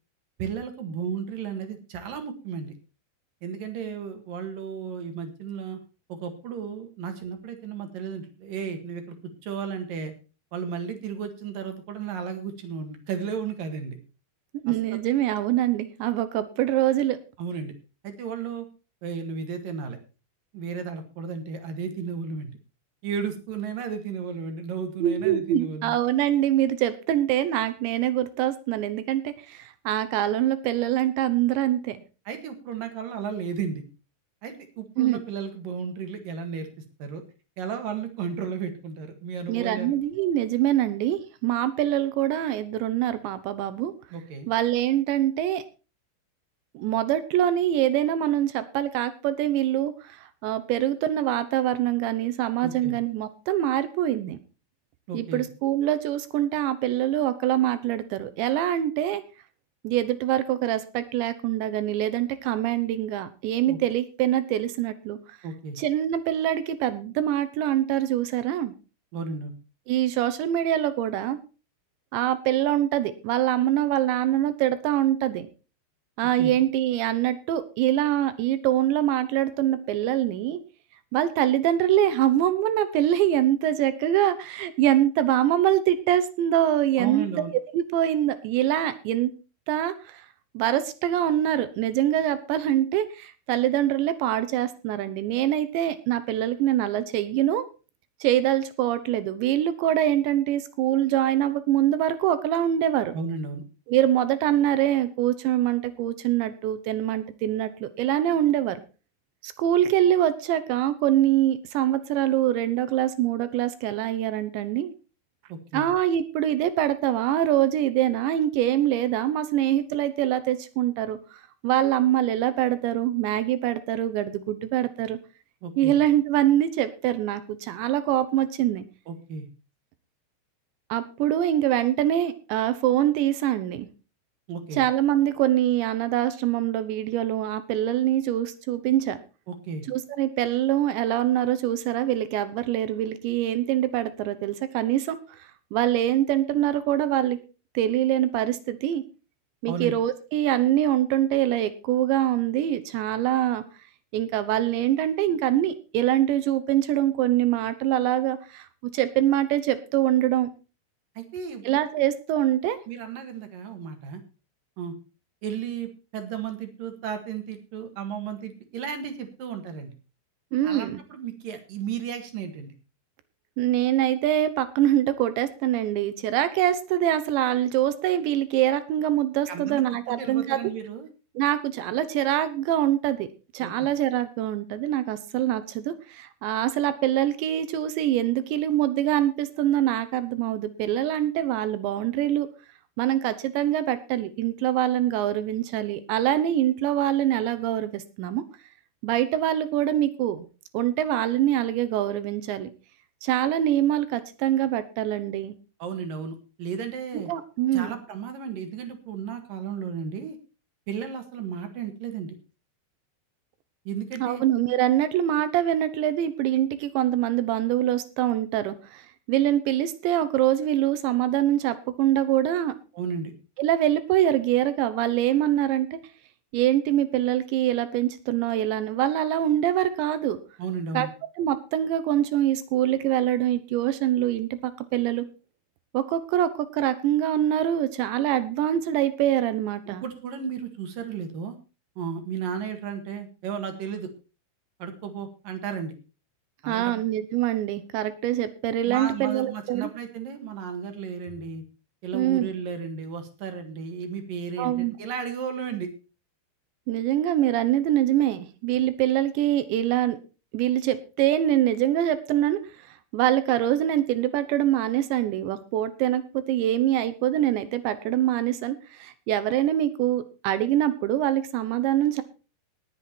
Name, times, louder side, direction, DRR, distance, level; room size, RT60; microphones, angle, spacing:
voice 1, 0.4-2.7 3.4-5.8 6.1-9.2 9.4-10.1 10.5-14.0 14.7-14.8 17.4-17.7 18.0-18.7 19.0-20.0 20.5-22.5 23.0-26.0 32.3-33.8 34.4-36.7 37.0-37.2 37.6-40.0 44.1-44.5 52.6-53.0 55.1-55.5 63.7-63.8 65.4-65.8 69.1-69.5 76.4-76.5 87.0-87.5 103.1-103.6 115.5-115.9 125.6-125.9 129.1-129.5 134.5-134.8 139.5-139.9 149.7-149.9 161.2-161.8 162.9-164.2 164.8-164.9 165.4-169.9 170.6-172.7 179.5-181.1 183.6-183.7 205.8-207.3 207.7-210.4 210.9-212.4 213.9-214.4 222.9-223.3 230.6-231.1 239.9-241.6 242.0-244.1 244.8-245.9 246.6-247.0 248.8-251.6 252.0-255.9, right 6 dB, 55° right, 7 dB, 2.9 m, -34 dB
voice 2, 14.5-17.2 25.0-32.0 35.0-35.2 39.5-43.9 44.5-45.6 46.7-54.4 55.1-59.2 59.8-65.4 65.8-68.7 69.9-71.4 72.1-75.5 76.2-80.6 81.1-87.3 87.7-89.3 89.7-90.3 90.5-97.7 98.2-103.1 103.9-108.8 109.4-114.9 115.7-121.2 121.6-125.2 125.8-128.8 130.9-133.9 134.7-139.2 139.9-147.4 147.7-149.0 149.6-153.6 154.1-158.7 158.9-160.5 161.6-162.8 170.5-171.0 173.6-180.6 181.4-183.3 183.5-192.5 193.0-198.4 199.0-200.4 200.7-202.7 203.2-205.5 207.1-207.9 214.2-222.7 223.6-226.0 226.5-230.4 230.9-231.1 231.4-235.2 235.9-240.0 246.7-249.9 252.1-252.5 254.6-255.0 256.9-260.2 260.5-272.2, right 12 dB, 75° right, 13 dB, 3.0 m, -24 dB
19.0 x 7.7 x 4.4 m, 0.33 s
omnidirectional pair, 5.5 m